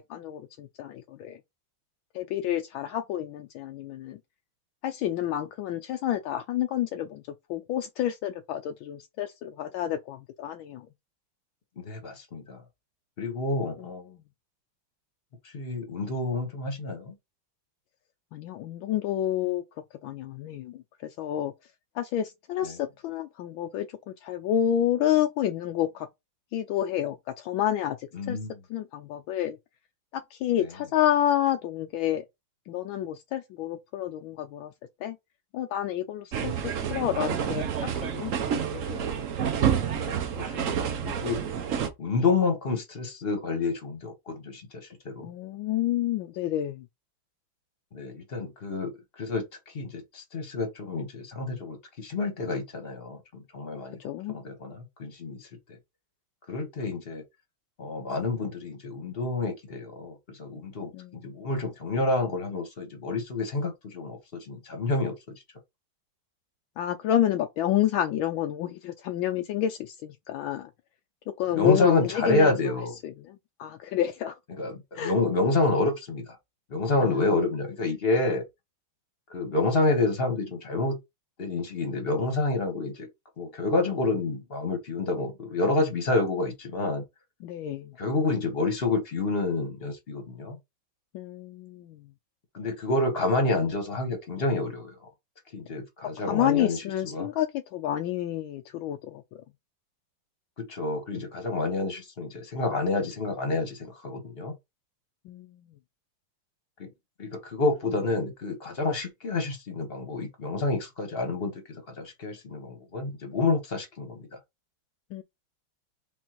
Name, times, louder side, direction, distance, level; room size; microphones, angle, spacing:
voice 1, 0.0-1.4 2.1-4.2 4.8-7.2 7.5-10.9 13.8-14.0 18.3-19.6 20.0-21.5 21.9-26.1 26.5-28.4 28.7-29.6 30.1-32.2 32.7-34.7 35.0-35.2 35.5-39.0 45.2-46.9 54.0-54.4 60.9-61.2 66.8-70.7 71.4-72.5 73.0-74.3 74.9-75.1 77.0-77.2 87.4-87.9 91.1-92.1 96.3-99.4 105.2-105.6 115.1-115.2, left 11 dB, 80° left, 1.3 m, -29 dB
voice 2, 11.8-12.6 13.2-14.1 15.4-17.1 22.6-22.7 28.1-28.6 30.6-30.7 40.1-41.4 42.0-45.3 47.9-48.9 49.2-54.0 54.3-55.5 56.5-57.2 57.8-65.1 71.5-73.0 74.5-76.4 76.7-78.4 79.3-81.0 81.4-83.1 83.4-87.0 88.0-90.6 92.5-95.1 95.5-96.8 97.0-97.3 100.6-104.5 106.8-106.9 107.2-114.3, left 3 dB, 30° left, 1.3 m, -28 dB
sound 1, 36.3-41.9, right 8 dB, 60° right, 0.8 m, -29 dB
4.3 x 4.0 x 3.0 m
omnidirectional pair, 2.3 m